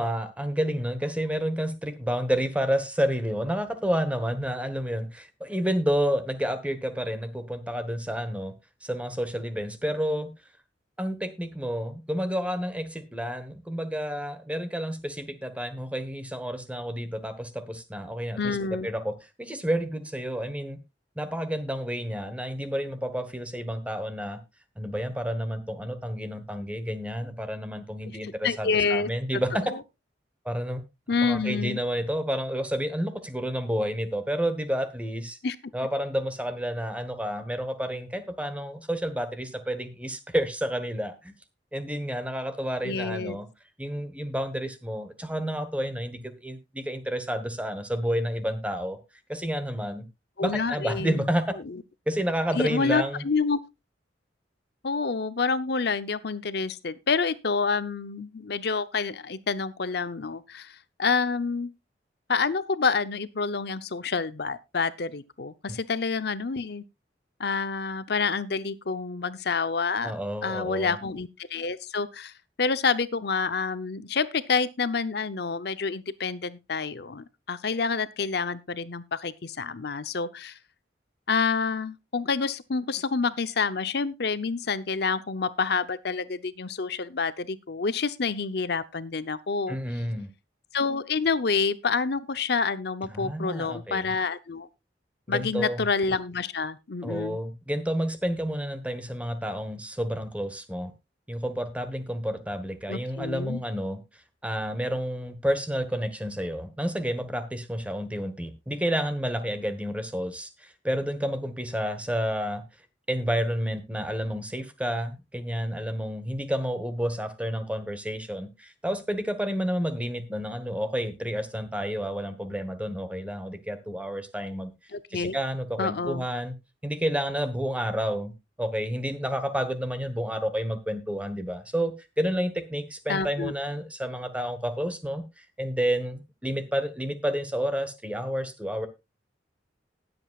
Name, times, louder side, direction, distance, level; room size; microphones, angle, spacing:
voice 1, 0.0-8.5 8.8-10.3 11.0-20.8 21.2-24.4 24.8-29.6 30.4-30.8 31.2-35.4 35.7-41.3 41.7-43.5 43.8-49.0 49.3-50.1 50.4-51.4 52.1-53.2 65.7-65.8 70.0-71.0 89.7-90.3 93.1-94.1 95.3-95.8 97.0-100.9 101.3-104.0 104.4-112.6 113.1-124.7 125.1-126.5 126.8-128.3 128.6-138.9, equal, 5° right, 1.2 m, -30 dB
voice 2, 18.4-18.9 28.2-29.4 29.7-29.8 31.1-31.8 35.4-35.6 42.8-43.4 50.4-51.3 51.7-51.8 52.5-53.6 54.8-61.7 62.3-66.8 67.4-70.1 70.4-72.3 72.6-80.6 81.3-89.8 90.7-94.7 95.3-97.4 102.9-103.6 124.9-125.4 125.8-126.2 133.1-133.5, left 4 dB, 60° left, 0.8 m, -28 dB
19.5 x 7.9 x 2.4 m
head